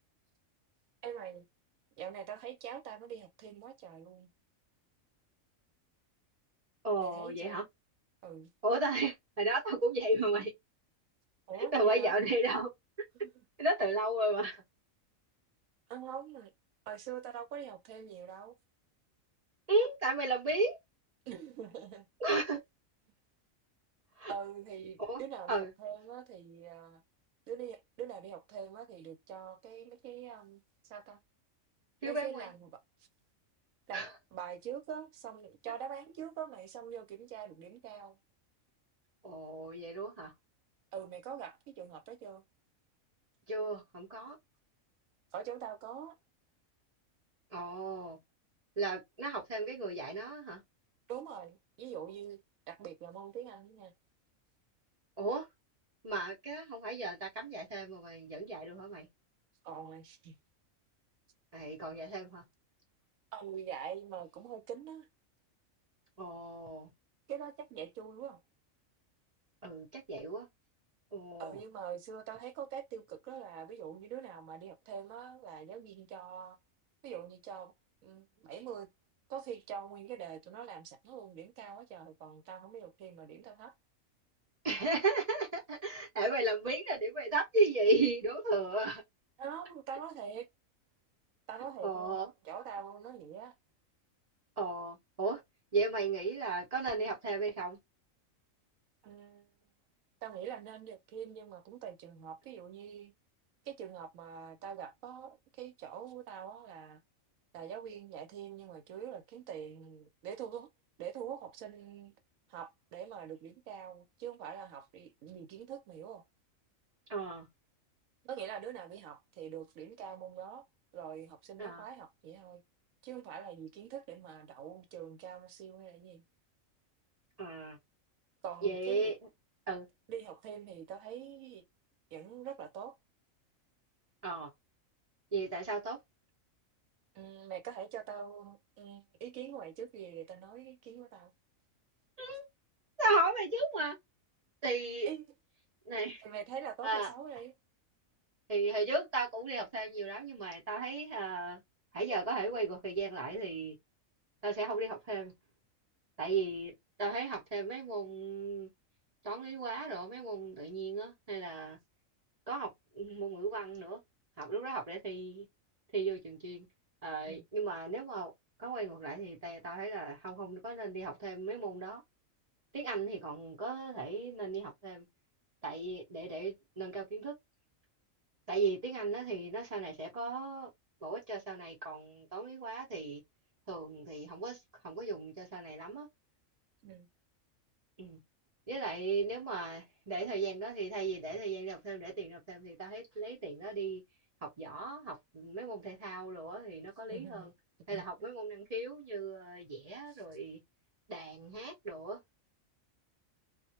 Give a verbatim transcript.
Ê mày, dạo này tao thấy cháu tao nó đi học thêm quá trời luôn. Mày Ồ thấy vậy sao? hả? Ừ. Ủa tao hồi đó tao cũng vậy mà mày. Ủa Tao vậy phải hả? dạo này đâu. Cái đó từ lâu rồi mà. Ờ, không mà. Hồi xưa tao đâu có đi học thêm nhiều đâu. Ừ, tại mày làm biết. Ừ thì Ủa. đứa nào đi học Ừ. thêm á thì à, đứa đi đứa nào đi học thêm á thì được cho cái mấy cái um, sao ta? Phiếu Mấy cái bán quan. làm b- làm bài trước á, xong rồi cho đáp án trước á mày, xong vô kiểm tra được điểm cao. Ồ vậy luôn hả? Ừ, mày có gặp cái trường hợp đó chưa? Chưa, không có. Ở chỗ tao có. Ồ, là nó học thêm cái người dạy nó hả? Đúng rồi, ví dụ như đặc biệt là môn tiếng Anh đó nha. Ủa, mà cái đó không phải giờ ta cấm dạy thêm mà mày vẫn dạy được hả mày? Còn Mày còn dạy thêm hả? ừ, dạy mà cũng hơi kín á. Ồ, Cái đó chắc dạy chui quá. ừ chắc vậy quá. Ừ, Ồ, nhưng mà hồi xưa tao thấy có cái tiêu cực đó là ví dụ như đứa nào mà đi học thêm á là giáo viên cho, ví dụ như cho ừm, bảy mươi, có khi cho nguyên cái đề tụi nó làm sẵn luôn, điểm cao quá trời, còn tao không đi học thêm mà điểm tao thấp. để mày làm biến ra để mày thấp chứ gì, đổ thừa. Đó, tao nói thiệt, tao nói thiệt luôn, Ồ. chỗ tao nói vậy á. Ồ, ủa, vậy mày nghĩ là có nên đi học thêm hay không? Ừm, Tao nghĩ là nên đi học thêm nhưng mà cũng tùy trường hợp, ví dụ như cái trường hợp mà tao gặp có cái chỗ của tao á là là giáo viên dạy thêm nhưng mà chủ yếu là kiếm tiền để thu hút để thu hút học sinh học để mà được điểm cao, chứ không phải là học đi vì kiến thức, mày hiểu không? Ờ, Có nghĩa là đứa nào đi học thì được điểm cao môn đó, rồi học sinh nó à, khoái học vậy thôi, chứ không phải là vì kiến thức để mà đậu trường cao siêu hay là gì. à, Còn cái việc vậy, ừ, đi học thêm thì tao thấy vẫn rất là tốt. ờ, vậy tại sao tốt? Ừm, mày có thể cho tao ừm, ý kiến của mày trước gì để tao nói ý kiến của tao. Tao hỏi mày trước mà. Thì, Ý, này, thì mày thấy là tốt hay à, xấu đi? thì hồi trước tao cũng đi học thêm nhiều lắm nhưng mà tao thấy à, hãy giờ có thể quay ngược thời gian lại thì tao sẽ không đi học thêm. Tại vì tao thấy học thêm mấy môn toán lý hóa rồi mấy môn tự nhiên á, hay là có học môn ngữ văn nữa, học lúc đó học để thi thi vô trường chuyên. Ờ, Ừ. nhưng mà nếu mà có quay ngược lại thì tao tao thấy là không không có nên đi học thêm mấy môn đó. Tiếng Anh thì còn có thể nên đi học thêm, tại vì để để nâng cao kiến thức. Tại vì tiếng Anh đó thì nó sau này sẽ có bổ ích cho sau này, còn toán lý hóa thì thường thì không có không có dùng cho sau này lắm á. Ừ. Ừ. Với lại nếu mà để thời gian đó thì thay vì để thời gian đi học thêm, để tiền đi học thêm thì tao thấy lấy tiền đó đi học võ, học mấy môn thể thao rồi á thì nó có lý hơn. Hay là học mấy môn năng khiếu như ờ, vẽ rồi đàn hát đồ á.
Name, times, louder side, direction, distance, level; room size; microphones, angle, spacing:
voice 1, 1.0-1.5 2.0-4.3 7.0-7.6 8.2-8.5 11.5-12.2 13.1-13.5 15.9-16.5 16.9-18.6 21.3-22.1 24.3-27.0 27.5-31.2 32.0-32.8 33.9-38.2 40.9-42.4 45.3-46.2 51.1-53.9 59.6-60.4 63.3-65.1 67.3-68.4 71.4-76.6 77.0-77.7 78.0-78.9 79.3-83.7 89.4-90.5 91.5-93.6 99.0-99.5 100.2-103.1 103.6-107.0 107.5-110.7 111.0-112.1 112.5-116.3 118.2-120.7 120.9-122.6 123.0-126.2 128.4-129.1 130.1-131.6 132.1-132.9 137.1-141.3 145.0-145.3 146.2-147.5 167.2-167.4 186.8-187.1 197.1-197.5 197.9-198.1 200.1-200.2, right 8 dB, 80° right, 1.0 m, -44 dB
voice 2, 6.8-7.6 8.6-10.5 11.6-12.7 13.6-14.6 19.7-20.8 22.2-22.6 24.2-24.3 25.0-25.2 25.5-25.7 32.0-32.5 33.9-34.1 39.2-40.3 43.5-44.4 47.5-48.2 48.8-50.6 55.2-55.5 56.0-59.1 61.5-62.4 66.2-66.9 69.6-70.5 71.1-71.6 84.6-89.0 91.8-92.3 94.6-95.4 95.7-97.8 117.1-117.5 121.6-121.9 127.4-127.8 128.6-129.2 129.7-129.9 134.2-134.5 135.3-136.0 142.2-142.4 143.0-144.0 144.6-145.1 145.9-146.2 146.8-147.1 148.5-151.6 151.9-153.7 154.4-155.3 156.2-156.7 157.0-158.7 159.2-161.8 162.5-164.0 164.4-165.5 165.9-166.7 167.0-168.3 168.6-172.0 172.7-175.0 175.6-177.3 178.5-180.7 181.0-183.2 183.7-184.6 184.8-186.1 188.0-188.2 188.7-194.0 194.4-197.5 197.9-200.6 201.1-202.2, right 3 dB, 35° right, 0.8 m, -35 dB
2.3 x 2.2 x 2.8 m
omnidirectional pair, 1.4 m